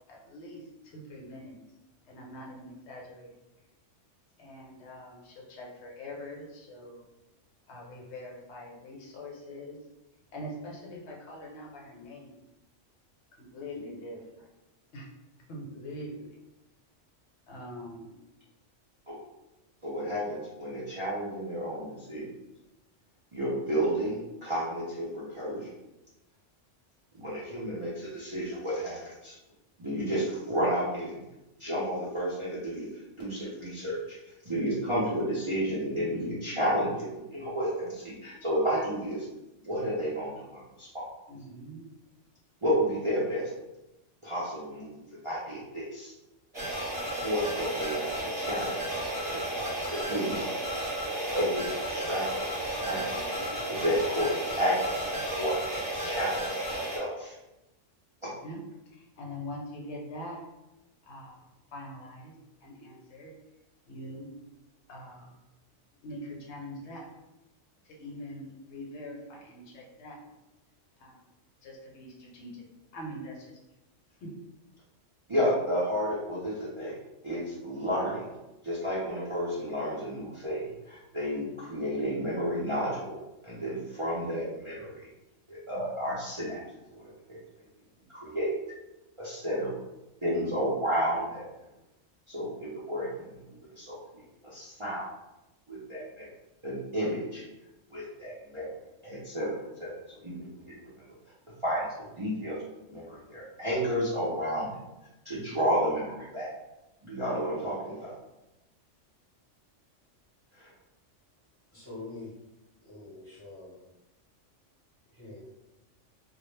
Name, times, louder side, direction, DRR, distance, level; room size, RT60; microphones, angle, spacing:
voice 1, 0.1-1.6 2.1-3.4 4.4-7.1 7.7-9.8 10.3-12.4 13.4-14.4 14.9-15.1 15.5-16.3 17.5-18.1 41.3-41.8 52.9-53.5 58.4-58.6 58.9-60.4 61.0-61.4 61.7-63.3 63.9-64.3 64.9-65.3 66.0-67.1 67.8-70.2 71.0-71.2 71.6-72.7 72.9-73.6 74.2-74.3, left 1 dB, 65° left, -1 dB, 0.9 m, -43 dB
voice 2, 19.8-22.3 23.3-25.7 27.1-29.4 29.8-31.2 31.6-32.9 33.2-34.2 34.4-39.3 39.6-41.1 42.6-43.5 44.2-45.0 45.2-46.1 47.1-48.8 49.5-50.5 51.3-52.5 52.8-53.0 53.8-55.0 55.3-57.4 58.2-58.3 75.3-77.0 77.2-78.3 78.6-84.9 85.5-86.6 87.3-87.4 88.1-88.5 89.2-89.7 90.2-91.4 92.3-93.3 93.8-94.0 94.5-95.1 95.7-96.3 96.6-97.4 97.9-98.7 99.0-100.3 100.6-100.7 101.6-101.9 102.2-102.6 102.9-104.7 105.2-106.5 107.0-108.1 110.6-110.7, equal, 50° right, -9 dB, 0.3 m, -31 dB
sound 1, 46.5-57.0, right 1 dB, 25° right, 0.8 m, -33 dB
voice 3, 111.7-112.3 112.8-113.8 115.1-115.4, left 3 dB, 20° left, -9 dB, 0.7 m, -44 dB
2.2 x 2.0 x 3.1 m, 0.96 s
omnidirectional pair, 1.3 m